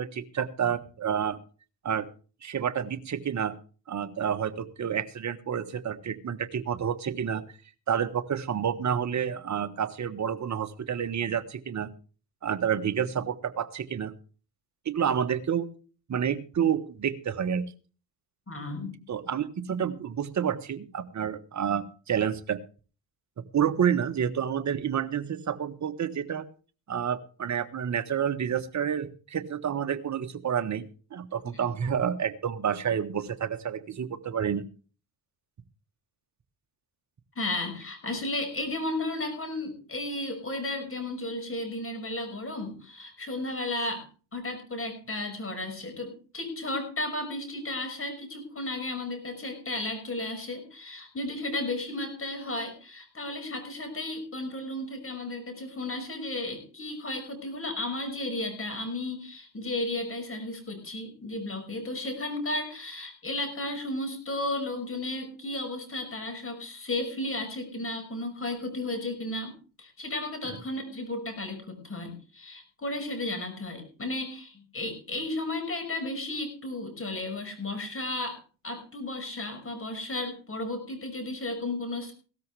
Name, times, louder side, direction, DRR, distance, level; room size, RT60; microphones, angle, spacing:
voice 1, 0.0-1.4 1.8-2.1 2.4-3.5 3.9-7.4 7.9-11.9 12.4-14.1 14.8-15.7 16.1-17.6 19.1-22.6 23.5-26.4 26.9-30.8 31.1-34.6, right 8 dB, 35° right, 9 dB, 1.5 m, -29 dB
voice 2, 18.5-19.0 31.6-31.7 37.4-44.0 44.3-78.4 78.6-82.1, left 2 dB, 25° left, 7 dB, 5.8 m, -34 dB
17.0 x 13.5 x 3.4 m, 0.37 s
hypercardioid pair, 55°, 49 cm